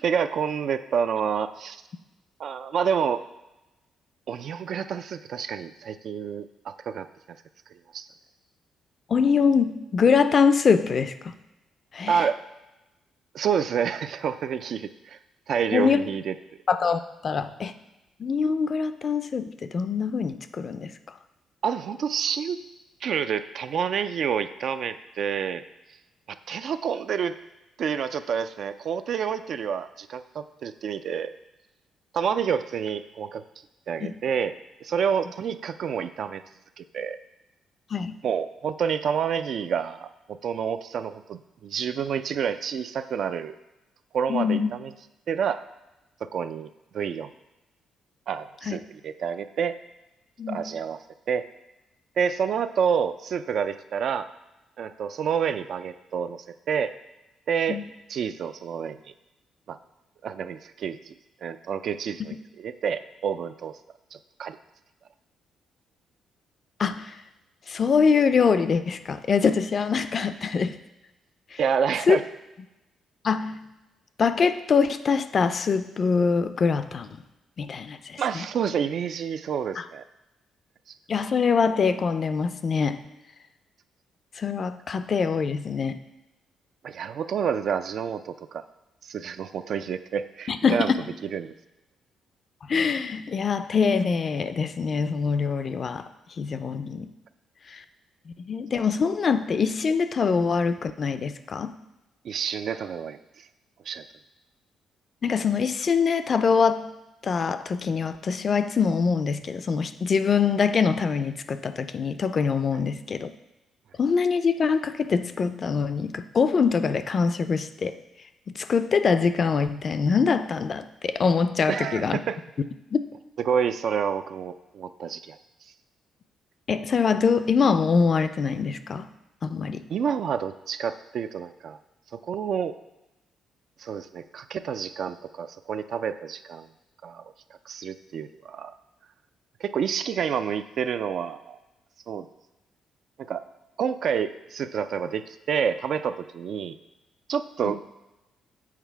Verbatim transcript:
手が込んでたのは、あーまあでも、オニオングラタンスープ確かに最近暖かくなってきたんですけど作りましたね。オニオングラタンスープですか？あ、そうですね。玉ねぎ大量オニオンに入れて。かと思ったら、え、オニオングラタンスープってどんな風に作るんですか？あ、でも本当シンプルで玉ねぎを炒めて、まあ、手が込んでるっていうのはちょっとあれですね。工程が多いっていうよりは時間かかってるっていう意味で、玉ねぎを普通に細かく切ってあげて、それをとにかくもう炒め続けて、はい。もう本当に玉ねぎが元の大きさの本当にじゅうぶんのいちぐらい小さくなるところまでうん。炒めきってら、そこにブイヨン、あのスーはい。プ入れてあげて、ちょっと味合わせて、で、その後、スープができたら、うんと、その上にバゲットを乗せて、うん。で、チーズをその上に、まあ、なんでもいいですけど、切るチーズ、うん、とろけるチーズもいいですけど入れて、オーブントースターちょっとカリッとつけたら。あ、そういう料理ですか？いや、ちょっと知らなかったです。いやー、だから、スープ、あ、バケットを浸したスープグラタンみたいなやつでまあすね。そうですね、イメージそうですね。いや、それは手込んでますね。それは家庭多いですね。まあ、やろうと思えば全然味の素とか、スープの素入れて、やらんとできるんです。いや、丁寧ですね、その料理は。非常に。えーでもそんなんって一瞬で食べ終わるくないですか？一瞬で食べ終わります。おっしゃるとなんかその一瞬で食べ終わった時に私はいつも思うんですけど、そのひ自分だけのために作った時に特に思うんですけど、こんなに時間かけて作ったのにごふんとかで完食して、作ってた時間は一体何だったんだって思っちゃう時がある。すごい、それは僕も思った時期あります。え、それはどう、今はもう思われてないんですか？あんまり。今はどっちかっていうとなんか、そこの、そうですね、かけた時間とか、そこに食べた時間とかを比較するっていうよりは、結構意識が今向いてるのは、そうです。なんか、今回スープ例えばできて食べた時に、ちょっと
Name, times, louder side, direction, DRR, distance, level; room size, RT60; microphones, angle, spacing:
voice 1, 0.0-1.8 2.4-3.2 4.3-7.1 7.9-8.1 12.1-12.4 13.3-15.2 15.5-16.3 21.6-22.6 23.0-25.6 26.3-27.4 27.8-31.3 32.1-33.4 33.9-34.5 34.8-36.4 36.8-37.2 38.2-43.6 44.1-44.9 45.3-45.6 46.2-47.3 48.3-49.8 50.5-51.0 51.3-51.4 52.2-54.3 54.8-56.9 57.5-57.8 58.1-59.0 59.7-59.8 60.2-61.1 61.4-63.8 64.1-64.6 71.6-72.2 78.2-80.0 86.8-88.6 89.0-90.9 91.2-91.5 102.2-103.4 103.9-104.0 121.7-122.4 123.5-125.4 129.9-131.8 132.3-132.7 133.8-136.7 137.0-137.3 137.7-138.7 139.6-141.6 142.1-142.3 143.2-143.4 143.8-146.8 147.3-147.8, right 7 dB, 65° right, 11 dB, 0.3 m, -28 dB
voice 2, 9.1-11.1 11.9-12.3 15.7-16.0 16.7-17.7 18.2-20.9 34.0-34.2 37.9-38.2 44.3-44.7 48.7-48.8 50.4-50.7 57.7-57.8 66.8-67.2 67.7-70.8 71.5-71.6 72.1-72.2 73.2-73.7 74.2-77.1 77.6-78.5 79.8-79.9 81.1-83.0 84.4-86.0 90.5-91.1 92.7-96.1 96.4-97.1 97.7-97.8 98.3-101.8 105.2-106.9 107.2-113.3 114.0-118.0 118.5-122.2 122.9-123.0 126.7-129.1 129.4-129.8, left 5 dB, 45° left, 11 dB, 0.4 m, -24 dB
7.4 x 4.1 x 4.5 m, 0.98 s
cardioid pair, 90°, 0 cm